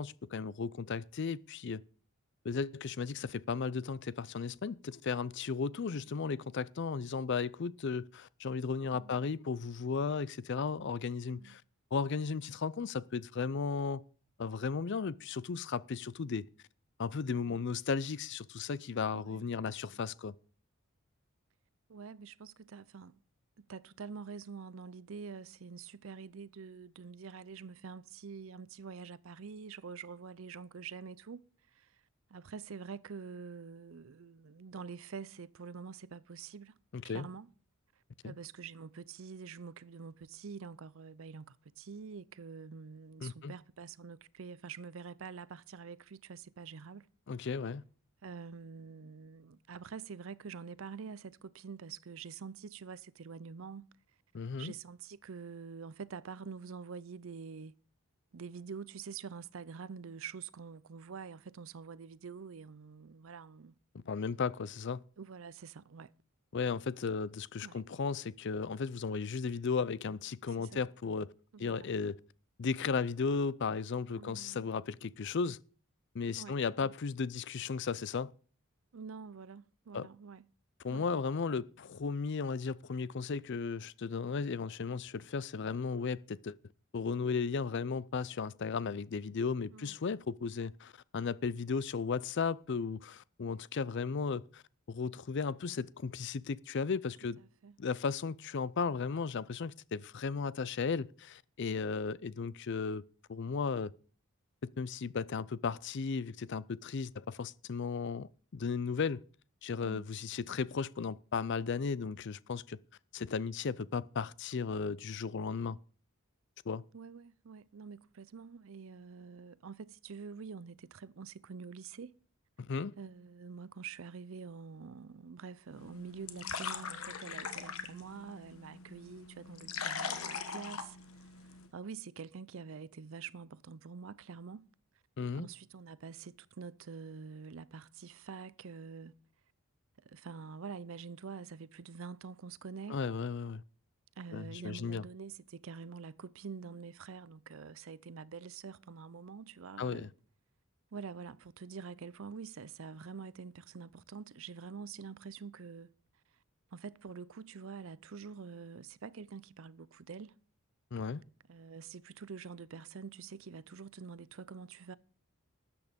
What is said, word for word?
je peux quand même recontacter et puis, heu, peut-être que tu m'as dit que ça fait pas mal de temps que tu es parti en Espagne, peut-être faire un petit retour justement en les contactant en disant: «Bah écoute, heu, j'ai envie de revenir à Paris pour vous voir et cetera». Organiser une organiser une petite rencontre, ça peut être vraiment, bah, vraiment bien et puis surtout se rappeler surtout des un peu des moments nostalgiques, c'est surtout ça qui va revenir à la surface, quoi. Ouais, mais je pense que tu as enfin, tu totalement raison, hein. Dans l'idée, heu, c'est une super idée de de me dire: «Allez, je me fais un petit un petit voyage à Paris, je re je revois les gens que j'aime et tout». Après, c'est vrai que, euh, dans les faits, c'est pour le moment, c'est pas possible, OK, clairement. Heu, OK. parce que j'ai mon petit, je m'occupe de mon petit, il est encore, heu, bah, il est encore petit et que, mmh, Mmh son mh. père peut pas s'en occuper. Enfin, je me verrais pas là partir avec lui, tu vois? C'est pas gérable. OK, ouais. Hem, après, c'est vrai que j'en ai parlé à cette copine parce que j'ai senti, tu vois, cet éloignement. Mmh J'ai mh. senti que, en fait, à part nous envoyer des des vidéos, tu sais, sur Instagram de choses qu'on qu'on voit et en fait, on s'envoie des vidéos et on voilà, on On parle même pas, quoi, c'est ça? voilà, c'est ça, ouais, Ouais, en fait, heu, de ce que je ouais, comprends, c'est que en fait, vous envoyez juste des vidéos avec un petit c'est ça. commentaire pour, heu, dire, Voilà. heu, décrire la vidéo, par exemple, quand si ça Mmh. vous rappelle quelque chose, mais sinon il Ouais. y a pas plus de discussion que ça, c'est ça? Non, voilà, Heu, voilà, ouais. pour Mmh moi, mh. vraiment le premier, on va dire, premier conseil que je te donnerais éventuellement si tu veux le faire, c'est vraiment, ouais, peut-être, heu, renouer les liens, vraiment pas sur Instagram avec des vidéos, mais plus, Mmh. ouais, proposer un appel vidéo sur WhatsApp, heu, ou ou en tout cas vraiment, heu, retrouver un peu cette complicité que tu avais parce Tout que à fait. la façon que tu en parles, vraiment, j'ai l'impression que tu étais vraiment attaché à elle et heu et donc heu, pour moi, peut-être même si, bah, tu es un peu parti, vu que tu étais un peu triste, tu as pas forcément donné de nouvelles. Je veux dire, heu, Mmh. vous étiez très proches pendant pas mal d'années, donc heu, je pense que cette amitié, elle peut pas partir, heu, du jour au lendemain, tu vois? Ouais, ouais, ouais. Non, mais complètement et heu, en fait, si tu veux, oui, on était très on s'est connus au lycée. Mmh mh. Heu, moi, quand je suis arrivée en bref, heu, au milieu de la primaire, en fait, elle a été là pour moi, elle m'a accueillie, tu vois, dans les différentes, heu, classes. Ah oui, c'est quelqu'un qui avait été vachement important pour moi, clairement. Mmh mh. Ensuite, on a passé toute notre, heu, la partie fac, heu, enfin, voilà, imagine-toi, ça fait plus de vingt ans qu'on se connaît. Ouais, ouais, ouais, ouais. Ouais, Heu, il y a un j'imagine moment bien. donné, c'était carrément la copine d'un de mes frères, donc heu, ça a été ma belle-sœur pendant un moment, tu vois? Ah Heu, ouais. voilà, voilà, pour te dire à quel point, oui, ça ça a vraiment été une personne importante. J'ai vraiment aussi l'impression que, en fait, pour le coup, tu vois, elle a toujours, heu c'est pas quelqu'un qui parle beaucoup d'elle. Ouais. Heu, c'est plutôt le genre de personne, tu sais, qui va toujours te demander: «Toi, comment tu vas?»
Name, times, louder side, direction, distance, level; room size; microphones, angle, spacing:
voice 1, 0.0-1.8 2.4-11.6 11.9-14.0 14.4-16.4 17.0-20.3 36.9-37.3 38.2-38.3 43.2-43.5 47.3-47.8 54.3-54.7 63.9-65.0 66.5-71.3 71.6-72.2 72.6-75.6 76.1-78.3 79.9-80.1 80.8-86.6 86.9-94.6 94.9-97.4 97.8-103.0 103.3-103.9 104.8-109.2 109.6-112.8 113.1-115.8 116.7-116.8 122.7-122.9 135.2-135.5 142.9-143.6 144.3-145.0 149.8-150.1 160.9-161.2, left 5 dB, 55° left, 0.5 m, -35 dB
voice 2, 11.3-11.6 19.1-20.0 21.9-23.2 23.7-31.4 31.8-31.9 32.3-36.8 37.0-37.5 38.2-47.1 48.2-53.9 54.6-57.7 58.3-63.7 65.2-66.1 67.6-67.8 70.6-70.8 71.5-71.9 74.2-74.7 76.4-76.9 78.9-80.4 80.9-81.1 89.7-90.0 97.4-97.7 109.8-110.1 116.9-122.1 123.0-131.0 131.7-134.7 135.3-139.1 140.0-143.0 144.2-150.1 150.9-155.9 156.7-160.4 161.5-165.0, right 5 dB, 65° right, 0.5 m, -46 dB
sound 1, 125.7-131.7, left 6 dB, 75° left, 1.3 m, -41 dB
13.0 x 8.6 x 5.2 m
head